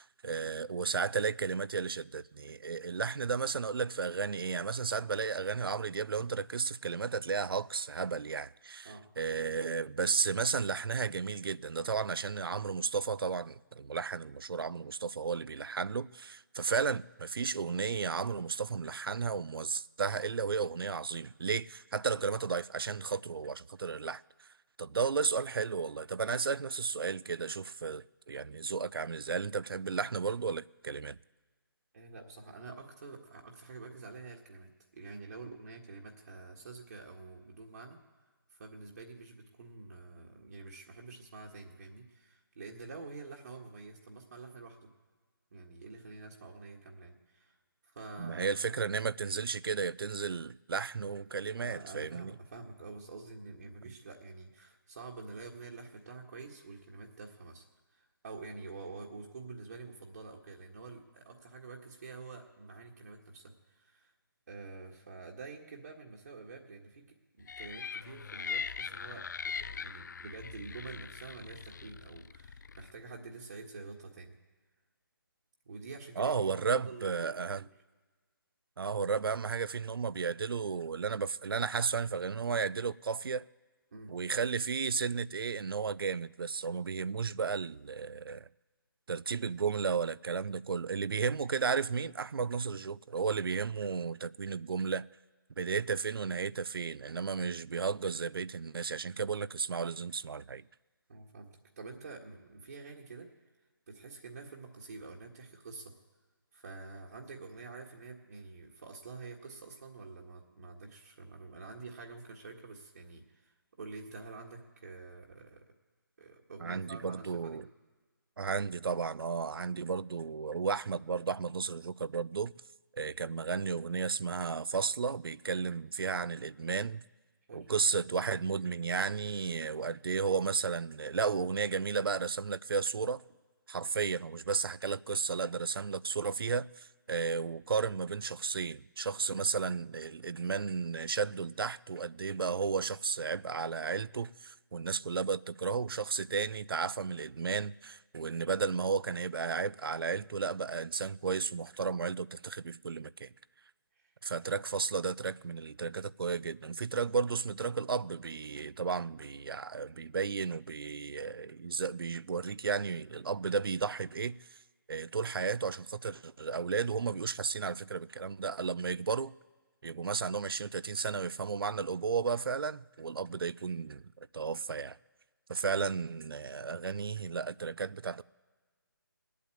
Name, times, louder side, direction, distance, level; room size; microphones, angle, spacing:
voice 1, 0.0-24.2 24.8-31.2 48.2-52.3 76.2-77.6 78.8-83.5 84.1-88.5 89.1-95.1 95.6-100.6 116.6-117.6 118.4-122.5 122.9-127.0 127.5-133.2 133.7-153.3 154.2-164.4 164.9-169.3 169.8-175.0 175.5-178.2, right 5 dB, 80° right, 0.5 m, -33 dB
voice 2, 31.9-38.0 38.5-44.9 45.5-47.6 47.9-48.6 51.6-57.6 57.9-64.1 64.5-67.1 67.4-74.4 75.6-76.4 76.7-77.7 83.9-84.1 92.4-92.5 101.1-103.3 103.9-105.9 106.5-115.6 116.2-117.6 127.5-127.7 153.9-154.1 173.1-173.3 175.7-175.9, right 3 dB, 50° right, 1.7 m, -47 dB
sound 1, 67.5-72.9, left 6 dB, 55° left, 0.5 m, -41 dB
19.0 x 8.4 x 8.9 m
hypercardioid pair, 165°, 12 cm